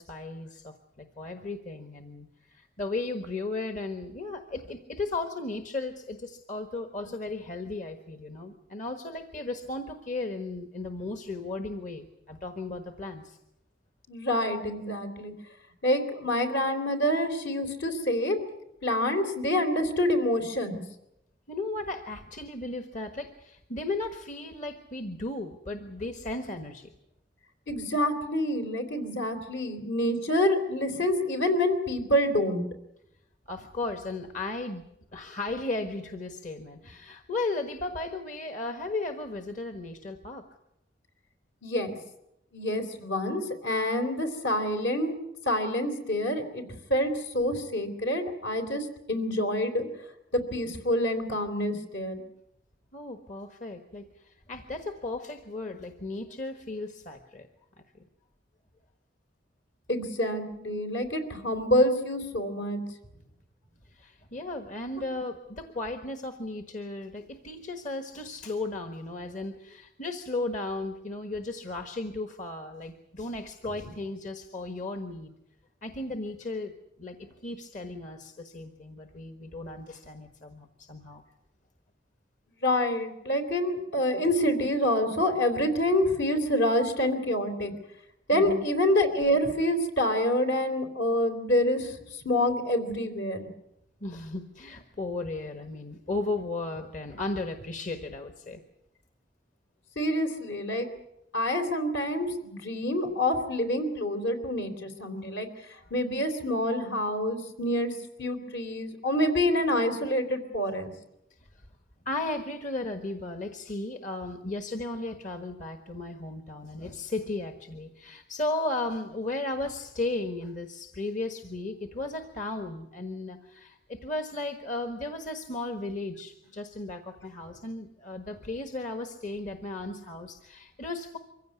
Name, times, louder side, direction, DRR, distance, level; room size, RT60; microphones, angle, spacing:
voice 1, 0.0-13.4 21.5-26.9 33.5-34.8 35.1-40.4 52.9-57.5 57.9-58.0 63.9-75.3 75.8-76.7 77.0-77.2 77.4-81.2 88.3-88.7 94.0-98.6 112.0-131.2, left 2 dB, 45° left, 7 dB, 1.4 m, -35 dB
voice 2, 14.1-15.3 15.8-18.4 18.8-20.8 27.7-32.6 41.6-42.0 42.5-45.1 45.5-46.6 46.9-49.9 50.3-52.2 59.9-62.8 82.6-87.7 88.3-93.5 100.0-100.9 101.3-105.5 105.9-110.9 129.8-129.9, left 1 dB, 70° left, 6 dB, 3.5 m, -27 dB
24.0 x 16.0 x 9.7 m, 0.85 s
head